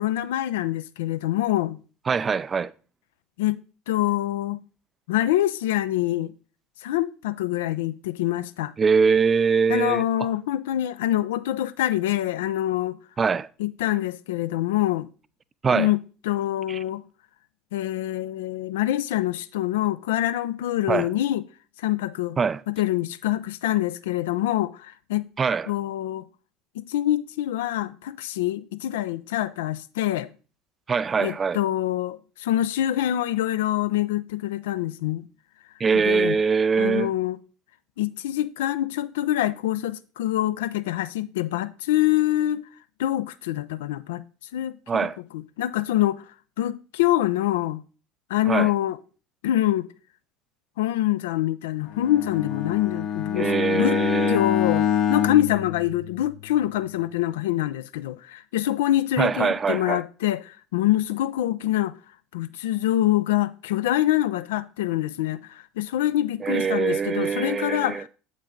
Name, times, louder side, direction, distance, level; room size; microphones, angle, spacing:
voice 1, 0.0-1.8 3.4-4.6 5.1-6.3 6.8-8.7 9.7-13.0 13.6-15.1 15.7-16.0 16.2-17.0 17.7-21.4 21.8-22.4 22.7-25.3 25.7-26.2 26.9-30.3 31.2-35.2 35.9-36.3 36.8-37.4 38.0-42.6 43.0-44.2 44.5-45.1 45.3-46.2 46.6-47.8 48.3-49.0 49.4-49.9 50.8-54.0 54.3-54.8 55.1-61.9 62.3-68.1, left 13 dB, 65° left, 0.4 m, -25 dB
voice 2, 2.1-2.7 8.8-10.3 13.2-13.5 15.6-15.9 16.7-16.8 20.9-21.1 22.4-22.6 25.4-25.7 30.9-31.6 35.8-37.1 44.9-45.2 48.5-48.7 53.3-54.4 59.2-60.0 66.4-68.0, right 5 dB, 25° right, 0.3 m, -23 dB
Bowed string instrument, 51.9-56.5, left 9 dB, 50° left, 0.8 m, -26 dB
7.5 x 5.3 x 3.8 m
figure-of-eight pair, 70°, 0 cm